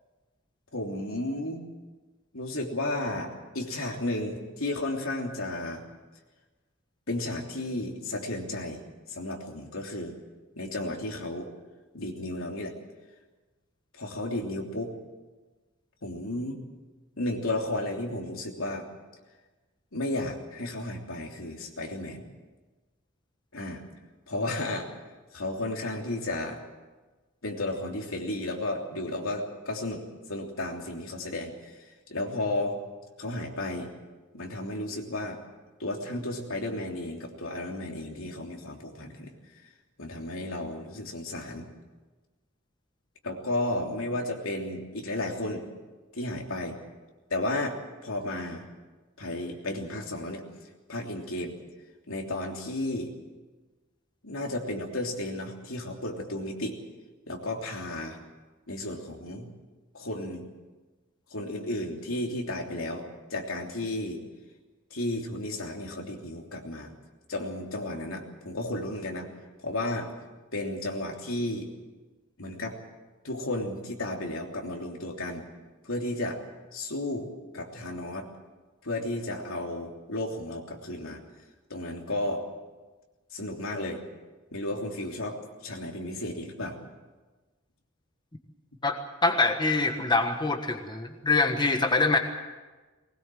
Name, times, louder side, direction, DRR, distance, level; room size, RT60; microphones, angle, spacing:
voice 1, 0.7-1.7 2.3-5.8 7.1-8.8 9.1-10.1 10.6-11.5 11.9-12.7 13.9-14.9 16.0-16.6 17.2-18.9 19.9-22.2 23.5-23.8 24.3-24.9 25.3-26.6 27.4-30.0 30.3-32.8 33.2-33.9 34.3-35.4 35.8-39.3 40.0-41.7 43.2-45.6 46.1-46.8 47.3-48.6 49.2-50.4 50.9-51.6 52.1-53.1 54.2-56.8 57.3-58.2 58.7-59.5 59.9-60.5 61.3-64.2 64.9-66.9 67.3-69.3 69.6-70.1 70.5-71.7 72.4-72.8 73.2-75.4 75.8-76.4 76.7-78.3 78.8-81.2 81.7-82.5 83.3-84.0 84.5-86.8, left 1 dB, 80° left, 1 dB, 3.2 m, -33 dB
voice 2, 88.8-92.2, left 3 dB, 20° left, 4 dB, 1.4 m, -25 dB
21.0 x 19.5 x 7.7 m, 1.2 s
head